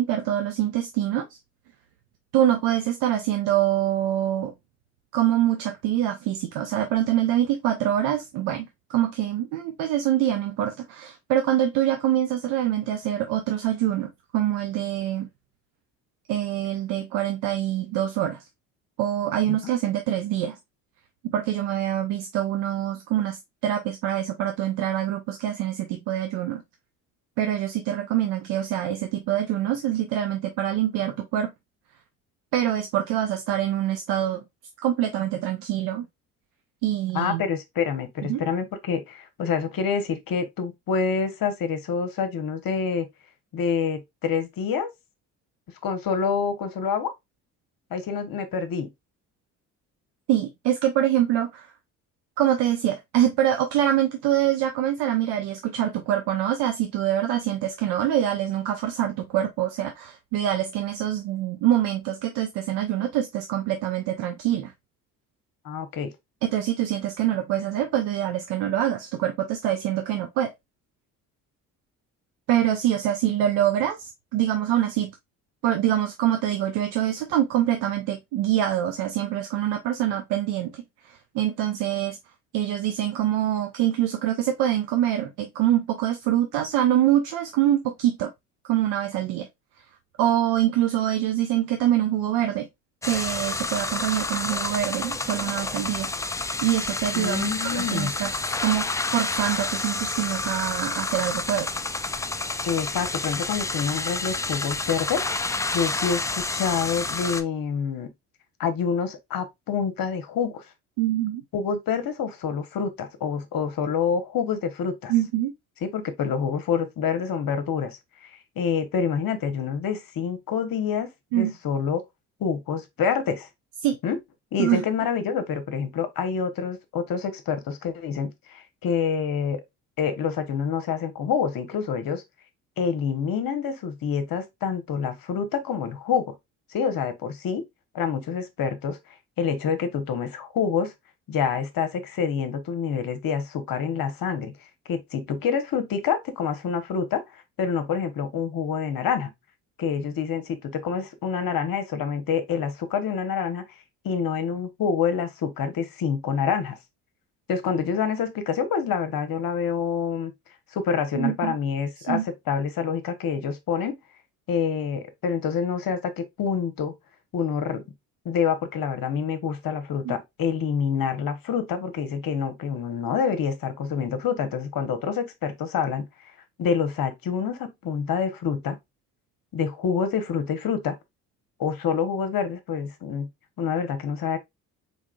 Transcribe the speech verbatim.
limpiar todos los intestinos, tú no puedes estar haciendo como mucha actividad física. O sea, de pronto en el de veinticuatro horas, bueno, como que pues es un día, no importa. Pero cuando tú ya comienzas realmente a hacer otros ayunos, como el de, el de cuarenta y dos horas, o hay unos que hacen de tres días, porque yo me había visto unos, como unas terapias para eso, para tú entrar a grupos que hacen ese tipo de ayunos. Pero ellos sí te recomiendan que, o sea, ese tipo de ayunos es literalmente para limpiar tu cuerpo, pero es porque vas a estar en un estado completamente tranquilo Ah, y... pero espérame, pero Ujú. espérame porque, o sea, eso quiere decir que tú puedes hacer esos ayunos de, de tres días pues, con solo, con solo agua. Ahí sí no, me perdí. Sí, es que, por ejemplo, como te decía, pero o claramente tú debes ya comenzar a mirar y escuchar tu cuerpo, ¿no? O sea, si tú de verdad sientes que no, lo ideal es nunca forzar tu cuerpo, o sea, lo ideal es que en esos momentos que tú estés en ayuno, tú estés completamente tranquila. Ah, ok. Entonces, si tú sientes que no lo puedes hacer, pues lo ideal es que no lo hagas. Tu cuerpo te está diciendo que no puede. Pero sí, o sea, si lo logras, digamos aún así, por- digamos, como te digo, yo he hecho eso tan completamente guiado, o sea, siempre es con una persona pendiente. Entonces, ellos dicen como que incluso creo que se pueden comer eh, como un poco de fruta, o sea, no mucho, es como un poquito, como una vez al día. O incluso ellos dicen que también un jugo verde, que se puede acompañar con un jugo verde solo una vez al día. Y eso te ayuda mucho, no tienes Mm, que estar como forzando a tus intestinos a, a hacer algo fuerte. exacto, por ejemplo, cuando tú nombras los jugos verdes, yo sí he escuchado de mm, ayunos a punta de jugos. Ujú, ¿Jugos verdes o solo frutas? O, o solo jugos de frutas, ujú. ¿sí? Porque pues los jugos for- verdes son verduras. Eh, pero imagínate, ayunos de cinco días de Mm, solo jugos verdes. sí. ¿M? Y dicen que es maravilloso, pero por ejemplo hay otros, otros expertos que dicen que eh, los ayunos no se hacen con jugos, incluso ellos eliminan de sus dietas tanto la fruta como el jugo, ¿sí? O sea, de por sí, para muchos expertos, el hecho de que tú tomes jugos ya estás excediendo tus niveles de azúcar en la sangre. Que si tú quieres frutica, te comas una fruta, pero no, por ejemplo, un jugo de naranja. Que ellos dicen, si tú te comes una naranja, es solamente el azúcar de una naranja y no en un jugo el azúcar de cinco naranjas. Entonces, cuando ellos dan esa explicación, pues la verdad yo la veo súper racional. Para Ujú, mí es sí. aceptable esa lógica que ellos ponen, eh, pero entonces no sé hasta qué punto uno r- deba, porque la verdad a mí me gusta la fruta, eliminar la fruta, porque dice que no, que uno no debería estar consumiendo fruta. Entonces, cuando otros expertos hablan de los ayunos a punta de fruta, de jugos de fruta y fruta, o solo jugos verdes, pues mm, uno de verdad que no sabe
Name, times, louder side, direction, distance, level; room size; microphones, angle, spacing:
voice 1, 0.0-1.4 2.3-4.5 5.1-15.3 16.3-18.4 19.0-20.6 21.2-26.6 27.4-31.5 32.5-34.4 34.8-36.1 36.8-37.4 38.3-38.4 50.3-51.7 52.4-64.7 66.4-70.5 72.5-75.1 75.6-82.2 82.5-88.3 88.6-89.5 90.2-92.7 93.0-96.1 96.6-101.7 111.0-111.4 115.1-115.5 121.3-121.5 123.8-124.0 124.6-124.8 161.1-161.5 162.0-162.3 170.1-170.2, right 12 dB, 65° right, 0.7 m, -25 dB
voice 2, 37.1-43.1 43.5-44.9 45.8-47.1 47.9-48.9 65.6-66.1 97.1-98.1 102.6-105.2 105.7-108.1 108.6-110.6 111.5-115.1 115.8-122.0 122.4-123.5 124.0-124.2 124.5-129.6 130.0-132.2 132.8-136.3 136.7-137.6 137.9-139.0 139.4-140.9 141.3-144.5 144.9-149.3 149.8-153.6 154.0-156.8 157.5-160.3 160.7-162.2 162.5-164.0 164.5-166.9 167.3-167.8 168.2-176.1 176.6-178.8 179.5-181.0 181.6-183.3 183.6-184.4, left 6 dB, 50° left, 1.0 m, -27 dB
sound 1, 93.0-107.4, left 3 dB, 10° left, 0.3 m, -29 dB
3.9 x 3.6 x 2.3 m
hypercardioid pair, 50°, 44 cm